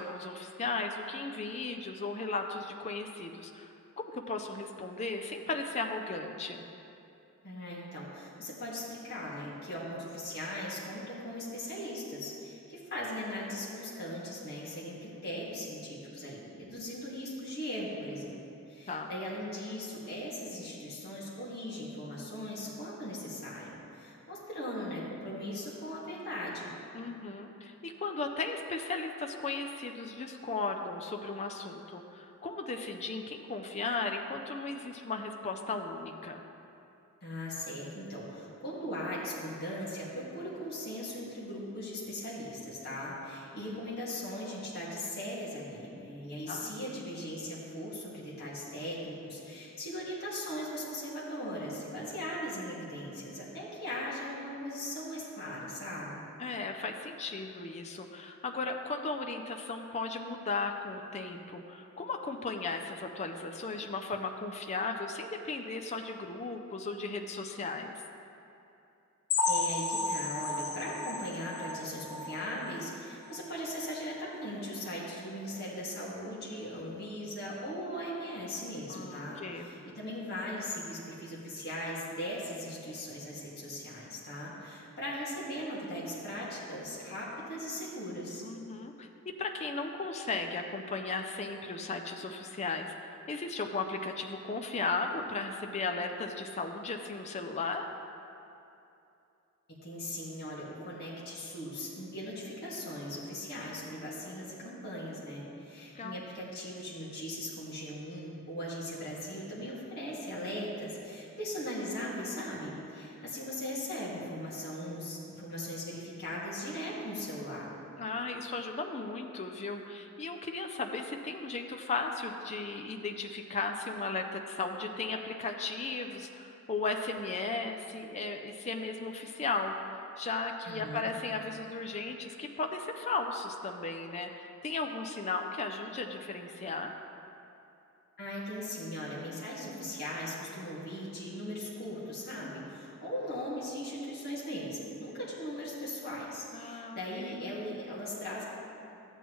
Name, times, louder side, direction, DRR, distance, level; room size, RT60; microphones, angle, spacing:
voice 1, 0.0-6.7 18.3-18.4 18.9-19.1 26.9-36.4 46.5-46.7 56.4-67.9 78.9-79.7 88.4-89.1 89.4-97.9 106.0-106.2 118.0-129.7 130.2-136.9 146.5-147.4, left 3 dB, 30° left, 5 dB, 0.4 m, -36 dB
voice 2, 7.4-18.4 18.7-26.7 37.2-56.2 69.5-88.4 99.7-117.7 130.7-131.1 138.2-148.4, left 1 dB, 50° left, -7 dB, 1.8 m, -39 dB
sound 1, 69.3-72.9 73.3-73.5 73.8-73.9 74.4-74.5, left 3 dB, 85° left, 0.7 m, -33 dB
13.0 x 8.1 x 3.1 m, 2.7 s
head